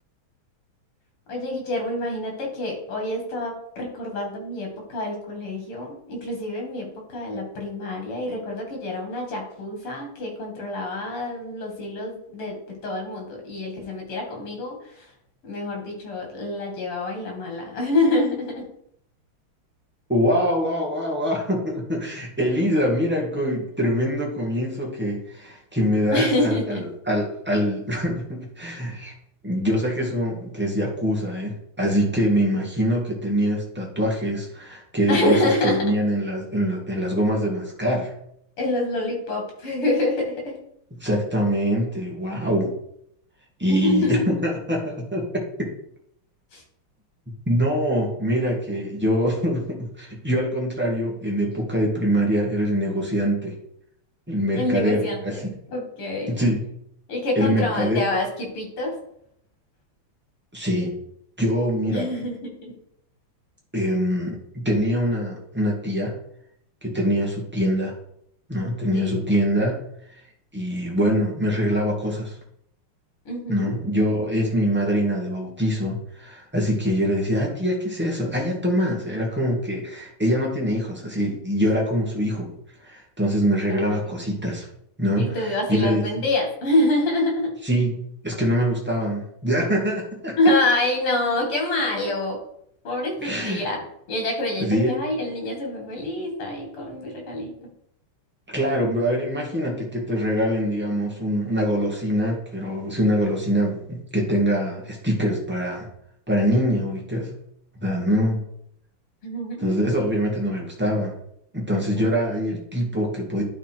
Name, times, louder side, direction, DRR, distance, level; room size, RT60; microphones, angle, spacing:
voice 1, 1.3-15.1 15.4-18.7 26.1-26.8 35.1-35.8 38.6-40.6 43.7-44.3 46.5-46.6 54.5-55.4 55.7-56.4 57.1-59.0 61.9-62.7 68.9-69.2 73.3-73.7 83.7-84.1 85.2-87.5 90.4-92.4 92.8-97.5 108.1-108.3 109.2-109.8 112.0-112.3, left 1 dB, 80° left, 1 dB, 3.2 m, -26 dB
voice 2, 20.1-29.1 29.4-35.4 35.6-38.1 41.0-42.7 43.6-45.4 47.5-53.5 54.3-55.4 56.3-56.7 57.4-58.0 60.5-60.9 61.4-62.1 63.7-66.2 66.8-67.9 68.5-69.9 70.1-70.2 70.5-72.4 73.5-82.5 82.8-84.7 85.0-86.0 87.6-90.4 93.2-93.7 94.6-95.0 98.5-105.9 106.3-107.3 107.8-108.4 109.6-111.1 111.5-113.4, equal, 5° right, -2 dB, 1.8 m, -24 dB
11.0 x 4.2 x 4.6 m, 0.71 s
omnidirectional pair, 2.4 m